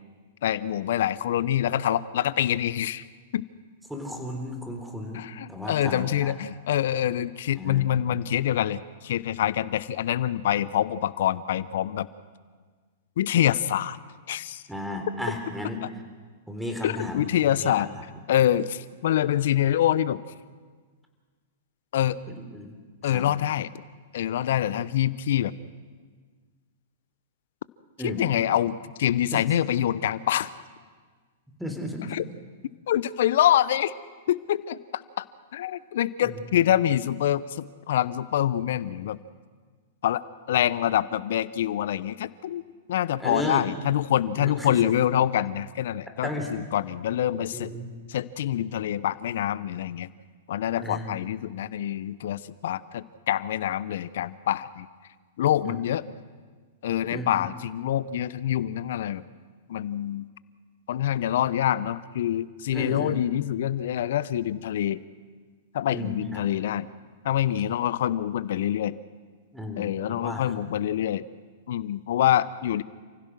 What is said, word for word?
แตกหมู่ไปหลายโคโลนีแล้วก็ทะเลาะแล้วก็ตีกันเองคุ้นคุ้นคุ้นคุ้นแต่ว่าเออจำชื่อนะเออเออคิดมันมันมันเคสเดียวกันเลยเคสคล้ายๆกันแต่คืออันนั้นมันไปพร้อมอุปกรณ์ไปพร้อมแบบวิทยาศาสตร์อ่าอ่ะงั้นผมมีคำถามวิทยาศาสตร์เออมันเลยเป็นซีเนริโอที่แบบเออเออรอดได้เออรอดได้แต่ถ้าพี่พี่แบบคิดยังไงเอาเกมดีไซเนอร์ไปโยนกลางป่ามันจะไปรอดนี่นั่นก็คือถ้ามีซูเปอร์พลังซูเปอร์ฮูแมนแบบแรงระดับแบบแบร์กิลอะไรอย่างเงี้ยก็น่าจะพอได้ถ้าทุกคนถ้าทุกคนเลเวลเท่ากันนะแค่นั้นแหละก็คือก่อนอื่นก็เริ่มไปเซตติ้งริมทะเลปากแม่น้ำหรืออะไรอย่างเงี้ยมันน่าจะปลอดภัยที่สุดนะในตัวสิบปาร์คถ้ากลางแม่น้ำเลยกลางป่านี่โลกมันเยอะเออในป่าจริงโลกเยอะทั้งยุงทั้งอะไรแบบมันค่อนข้างจะรอดยากเนาะคือซีเนโรดีที่สุดก็คือริมทะเลถ้าไปถึงริมทะเลได้ถ้าไม่มีต้องค่อยๆมูฟกันไปเรื่อยๆเออต้องค่อยๆมูฟไปเรื่อยๆอืมเพราะว่าอยู่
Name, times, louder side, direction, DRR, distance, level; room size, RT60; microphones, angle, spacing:
voice 1, 0.4-3.0 3.3-3.4 5.1-12.1 13.2-14.0 14.3-14.6 15.8-15.9 16.8-17.9 18.3-20.2 21.9-22.2 23.0-23.7 24.1-25.5 28.0-30.5 32.1-32.3 32.9-33.9 34.3-35.2 35.5-39.2 40.0-42.6 42.9-47.7 48.1-50.1 50.5-54.9 55.4-56.0 56.8-59.2 59.7-60.2 60.9-65.0 65.7-66.9 67.2-68.9 69.8-71.3 71.7-72.8, left 11 dB, 65° left, 18 dB, 0.8 m, -26 dB
voice 2, 3.9-5.2 5.5-6.3 7.6-7.9 14.7-15.8 16.5-17.7 22.3-22.8 23.0-23.3 28.0-28.2 29.3-29.4 31.5-32.1 36.2-36.3 43.2-43.6 44.3-44.7 46.2-46.5 47.5-47.9 50.8-51.1 55.6-55.8 57.1-57.3 62.7-63.2 65.9-66.4 69.5-70.6, left 1 dB, ahead, 4 dB, 3.8 m, -34 dB
29.0 x 16.0 x 6.2 m, 1.5 s
hypercardioid pair, 110°, 0 cm